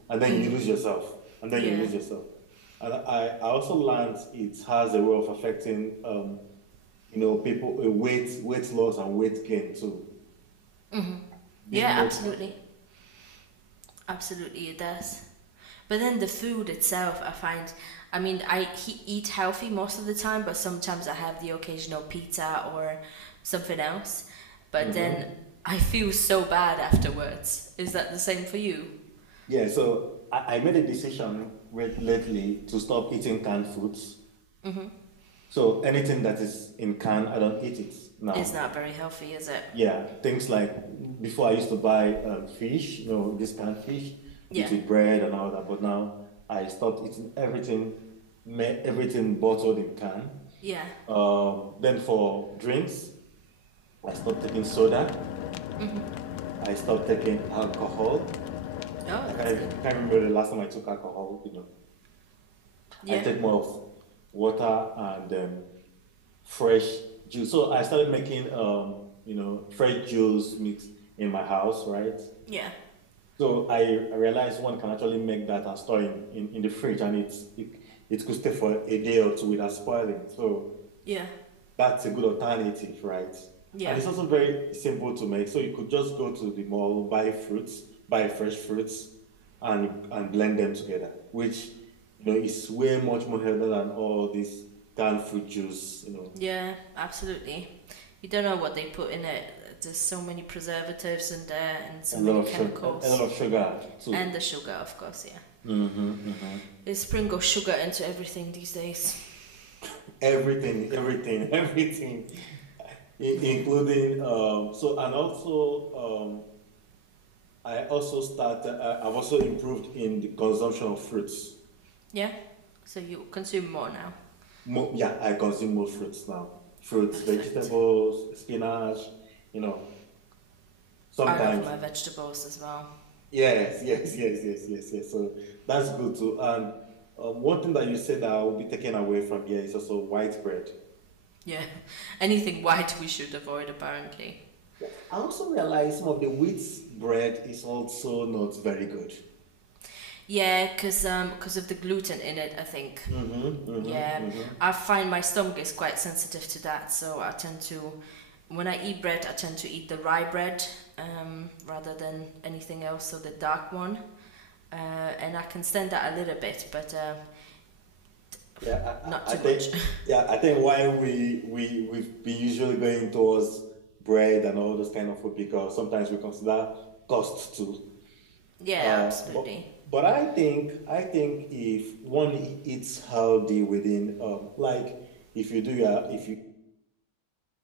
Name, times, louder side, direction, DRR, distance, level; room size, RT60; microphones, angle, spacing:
voice 1, 0.1-1.1 1.4-2.3 2.8-6.4 7.1-10.0 11.7-12.1 24.8-25.2 29.5-34.1 35.5-37.9 38.2-38.5 39.7-44.1 44.6-46.1 46.5-47.9 48.5-50.3 51.1-53.1 54.0-55.1 56.6-58.3 59.3-61.6 62.9-63.7 64.3-65.6 66.5-67.0 67.3-69.0 69.3-70.9 71.2-72.2 73.4-77.7 78.1-80.7 81.8-83.3 83.9-87.8 88.1-89.1 89.6-91.7 92.2-94.6 95.0-96.3 102.1-104.2 105.6-106.6 109.8-116.4 117.6-121.5 124.7-126.5 126.8-129.1 129.5-129.8 131.2-131.6 133.3-135.3 135.7-136.7 137.2-140.7 144.8-149.2 153.1-154.5 168.6-169.6 170.1-173.6 174.1-176.7 177.1-177.8 178.8-179.5 179.9-184.9 185.4-186.4, right 6 dB, 65° right, 6 dB, 1.8 m, -27 dB
voice 2, 1.6-1.9 10.9-11.2 11.7-12.5 13.2-13.4 14.1-15.2 15.6-25.3 25.6-28.9 31.9-32.1 34.6-34.9 38.3-39.6 44.5-44.8 50.6-51.0 55.8-56.1 59.1-59.7 63.0-63.3 72.5-72.8 81.1-81.3 83.7-84.0 96.3-98.0 98.3-103.2 104.1-105.4 106.2-109.7 110.6-111.1 113.3-113.7 122.1-122.3 122.9-124.1 127.1-127.7 131.3-132.9 141.5-144.3 144.8-145.0 149.8-153.1 153.8-164.0 164.3-164.4 164.7-167.5 168.6-168.8 169.0-170.0 178.6-179.6, right 7 dB, 80° right, 6 dB, 1.7 m, -31 dB
sound 1, 54.1-60.3, left 10 dB, 70° left, 1.1 m, -36 dB
12.5 x 11.5 x 6.1 m, 0.81 s
omnidirectional pair, 1.9 m